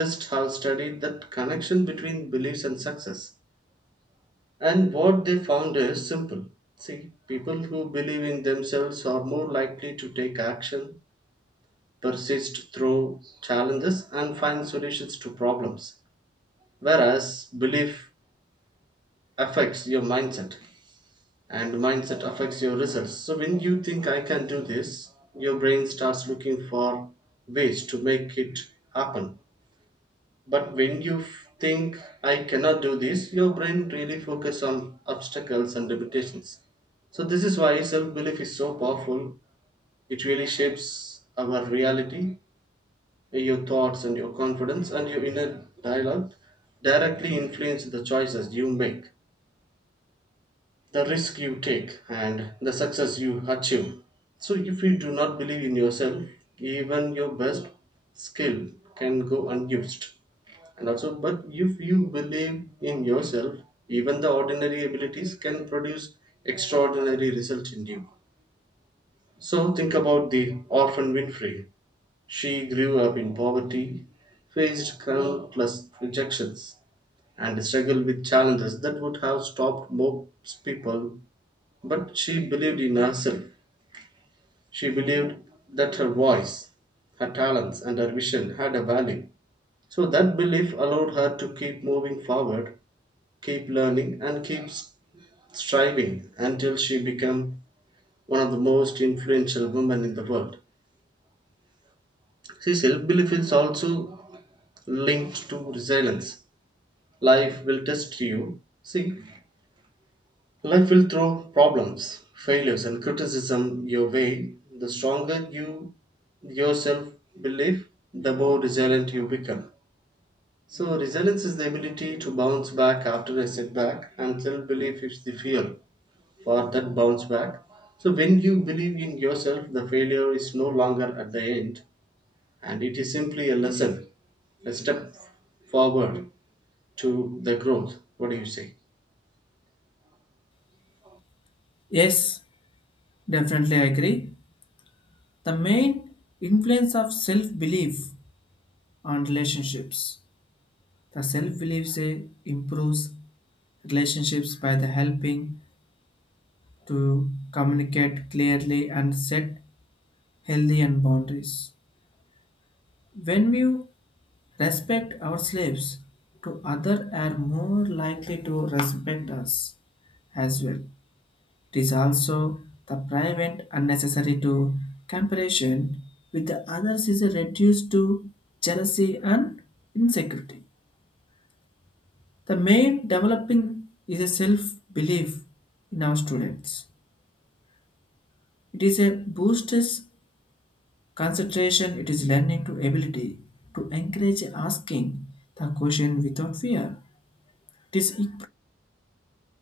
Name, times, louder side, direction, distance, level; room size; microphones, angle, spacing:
voice 1, 0.0-3.3 4.6-6.5 6.8-11.0 12.0-15.9 16.8-18.1 19.4-20.6 21.5-25.1 25.3-27.1 27.5-28.7 28.9-29.3 30.5-36.5 37.1-39.3 40.1-42.3 43.3-46.3 46.8-49.0 50.9-54.0 54.4-57.7 58.2-60.1 60.5-63.6 63.9-66.1 66.4-68.0 69.4-71.6 72.3-74.0 74.6-76.7 77.4-81.2 81.8-83.5 83.9-84.0 84.7-85.4 85.7-86.6 87.2-89.3 90.0-92.8 93.4-94.9 95.5-97.6 98.3-100.6 102.6-104.4 104.9-106.4 107.2-108.6 108.8-109.4 110.6-115.9 116.4-117.8 118.1-119.7 120.7-125.8 126.4-127.6 128.0-131.8 132.6-134.1 134.6-135.3 135.7-136.3 137.0-138.7, right 1 dB, 25° right, 1.3 m, -26 dB
voice 2, 141.9-142.4 143.3-144.4 145.5-146.1 146.4-148.1 149.0-150.2 151.1-153.2 153.8-155.6 156.9-159.6 160.5-161.7 163.1-163.8 164.6-166.0 166.4-169.7 170.3-170.9 171.7-176.0 176.3-178.3 178.6-179.6 179.9-180.6 182.5-185.4 185.9-186.8 188.7-190.0 191.2-193.4 193.7-195.3 195.6-197.0 197.9-198.5, left 2 dB, 30° left, 0.7 m, -25 dB
5.8 x 2.7 x 3.3 m
head